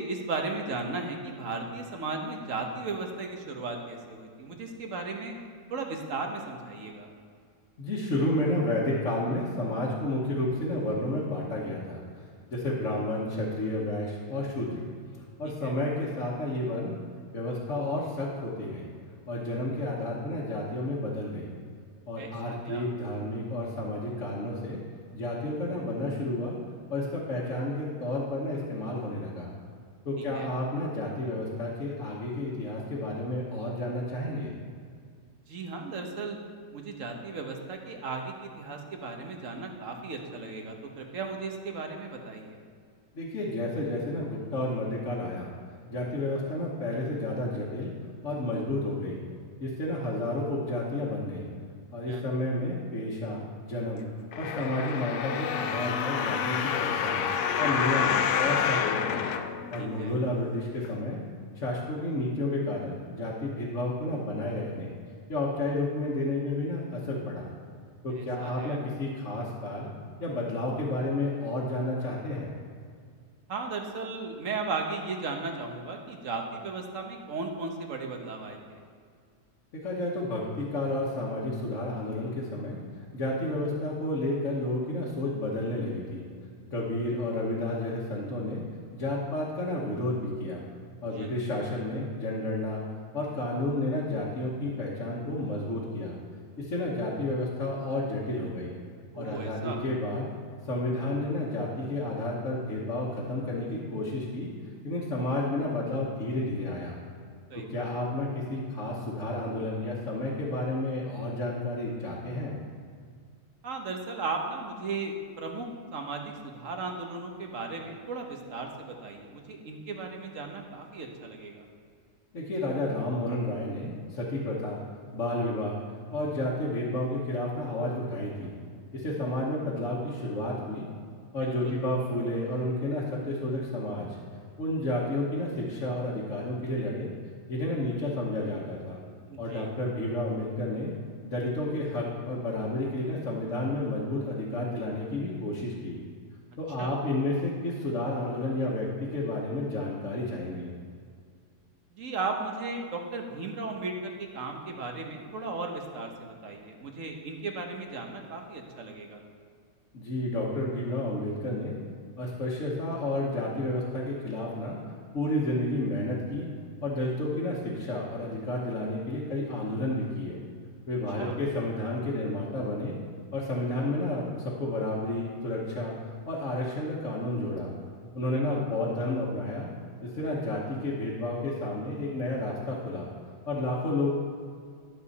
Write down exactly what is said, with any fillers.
इस बारे में जानना है कि भारतीय समाज में जाति व्यवस्था की शुरुआत कैसे हुई थी। मुझे इसके बारे में थोड़ा विस्तार में समझाइएगा। जी, शुरू में ना वैदिक काल में समाज को मुख्य रूप से ना वर्णों में बांटा गया था, जैसे ब्राह्मण, क्षत्रिय, वैश्य और शूद्र। और ठीक है। समय के साथ ना ये वर्ण व्यवस्था और सख्त होती गई और जन्म के आधार पर ना जातियों में बदल गई। और ऐसा क्या? आर्थिक, धार्मिक और सामाजिक कारणों से जातियों का ना बनना शुरू हुआ और इसका पहचान के तौर पर ना इस्तेमाल होने लगा। तो क्या ठीक है। आप ना जाति व्यवस्था के आगे के इतिहास के बारे में और जानना चाहेंगे? जी हाँ, दरअसल मुझे जाति व्यवस्था के आगे के इतिहास के बारे में जानना काफ़ी अच्छा लगेगा, तो कृपया मुझे इसके बारे में बताइए। देखिए, जैसे जैसे ना गुप्ता और मध्यकाल आया, जाति व्यवस्था ना पहले से ज़्यादा जटिल और मजबूत हो गई, जिससे ना हजारों उपजातियां बन गई। और इस अच्छा। समय में पेशा, जन्म और सामाजिक मान्यता के आधार पर जातियों की पहचान और नियम और सहयोग थे। और ठीक है। मुगल और ब्रिटिश के समय शासकों की नीतियों के कारण जाति भेदभाव को ना बनाए रखने या औपचारिक रूप में देने में भी ना असर पड़ा। तो क्या ऐसा आप है। ना किसी खास काल या बदलाव के बारे में और जानना चाहते हैं? हाँ, दरअसल मैं अब आगे ये जानना चाहूँगा कि जाति व्यवस्था में कौन-कौन से बड़े बदलाव आए थे? देखा जाए तो भक्ति काल और सामाजिक सुधार आंदोलन के समय जाति व्यवस्था को लेकर लोगों की ना सोच बदलने लगी थी। कबीर और रविदास जैसे संतों ने जात पात का ना विरोध भी किया। और जी। ब्रिटिश शासन में जनगणना और कानून ने ना जातियों की पहचान को मजबूत किया। इससे ना जाति व्यवस्था और जटिल हो गई। और ओह! आज़ादी ऐसा? के बाद संविधान ने ना जाति के आधार पर भेदभाव खत्म करने की कोशिश की, लेकिन समाज में ना बदलाव धीरे धीरे आया। तो सही क्या कहा। आप ना किसी खास सुधार आंदोलन या समय के बारे में और जानकारी चाहते हैं? हाँ, दरअसल आप ना मुझे प्रमुख सामाजिक सुधार आंदोलनों के बारे में थोड़ा विस्तार से बताइए। मुझे इनके बारे में जानना काफ़ी अच्छा लगेगा। देखिए, राजा राम मोहन राय ने सती प्रथा, बाल विवाह और जातीय भेदभाव के खिलाफ ना आवाज उठाई थी। इससे समाज में बदलाव की शुरुआत हुई। और बिल्कुल। ज्योतिबा फूले और उनके ना सत्यशोधक समाज उन जातियों की ना शिक्षा और अधिकारों के लिए लड़े जिन्हें ना नीचा समझा जाता था। और जी। डॉक्टर भीमराव अम्बेडकर ने दलितों के हक और बराबरी के लिए ना संविधान में मजबूत अधिकार दिलाने की भी कोशिश की। तो अच्छा। आप इनमें से किस सुधार आंदोलन या व्यक्ति के बारे में जानकारी चाहेंगे? जी, आप मुझे डॉक्टर भीमराव अम्बेडकर के काम के बारे में थोड़ा और विस्तार से बताइए। मुझे इनके बारे में जानना काफ़ी अच्छा लगेगा। जी, डॉक्टर भीमराव अम्बेडकर ने अस्पृश्यता और जाति व्यवस्था के खिलाफ ना पूरी जिंदगी मेहनत की। और दलितों की ना शिक्षा और अधिकार दिलाने के लिए कई आंदोलन भी किए। वे अच्छा। भारत के संविधान के निर्माता बने और संविधान में ना सबको बराबरी, सुरक्षा और आरक्षण का कानून जोड़ा। उन्होंने ना बौद्ध धर्म अपनाया, जिससे ना जाति के भेदभाव के सामने एक नया रास्ता खुला और लाखों लोग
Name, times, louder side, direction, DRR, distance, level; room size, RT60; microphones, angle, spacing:
voice 1, 0.0-5.3 5.7-7.1 15.4-15.7 22.2-22.9 30.3-30.5 35.5-36.4 36.7-42.6 52.1-52.2 59.8-60.2 68.1-68.8 73.5-78.8 91.1-91.3 99.1-99.9 107.5-107.8 113.6-121.6 131.4-131.8 139.3-139.7 146.8-147.0 151.9-159.2 171.2-171.4 178.3-178.6, right 3 dB, 55° right, 2 dB, 1.3 m, -36 dB
voice 2, 7.8-14.9 15.4-17.0 17.3-18.9 19.3-21.5 22.1-24.8 25.1-26.6 26.9-29.5 30.0-34.5 43.1-45.5 45.9-47.9 48.2-49.2 49.6-51.5 51.9-54.1 54.4-57.2 57.6-59.3 59.7-61.2 61.5-64.9 65.3-67.5 68.0-69.9 70.2-72.5 79.7-82.8 83.1-86.3 86.7-88.6 88.9-90.6 91.0-92.8 93.1-96.2 96.6-98.7 99.2-100.3 100.7-104.5 104.8-107.0 107.5-112.6 122.3-124.8 125.1-125.8 126.1-128.6 128.9-130.9 131.3-134.1 134.6-137.1 137.5-139.0 139.4-140.9 141.2-146.0 146.6-150.7 159.9-161.8 162.2-164.8 165.1-166.5 166.8-170.4 170.9-173.0 173.3-177.7 178.1-179.7 180.0-183.1 183.5-184.1, left 1 dB, 50° left, -6 dB, 1.5 m, -31 dB
sound 1, 54.3-60.2 60.8-60.9, left 8 dB, 75° left, 1.1 m, -28 dB
12.5 x 6.8 x 4.1 m, 2.1 s
omnidirectional pair, 1.8 m